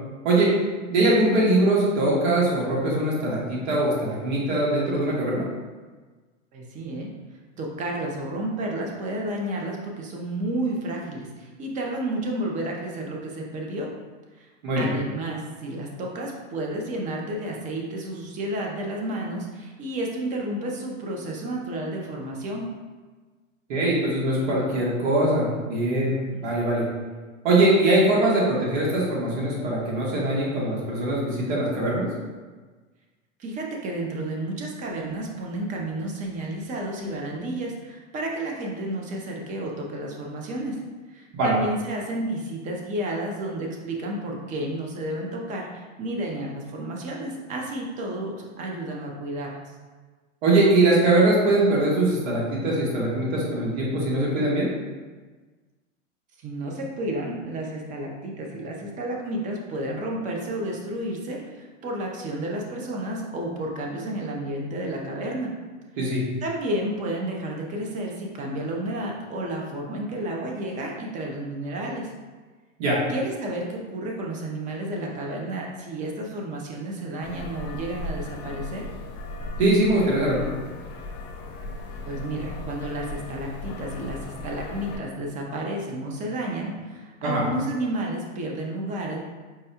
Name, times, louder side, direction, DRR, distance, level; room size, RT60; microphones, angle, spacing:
voice 1, 0.9-5.4 14.6-14.9 23.7-26.1 26.4-26.9 27.4-32.1 41.3-41.6 50.4-54.7 66.0-66.2 72.8-73.0 79.6-80.4 87.2-87.4, right 2 dB, 50° right, -5 dB, 1.3 m, -22 dB
voice 2, 6.5-7.1 7.6-13.9 14.4-14.5 14.8-22.7 26.3-26.4 33.4-40.8 41.1-49.5 56.4-65.6 66.4-72.1 73.1-78.9 82.0-89.2, right 1 dB, 20° right, 0 dB, 0.5 m, -31 dB
sound 1, 77.2-85.0, left 2 dB, 55° left, 0.7 m, -37 dB
4.6 x 2.2 x 2.8 m, 1.4 s
hypercardioid pair, 120°, 41 cm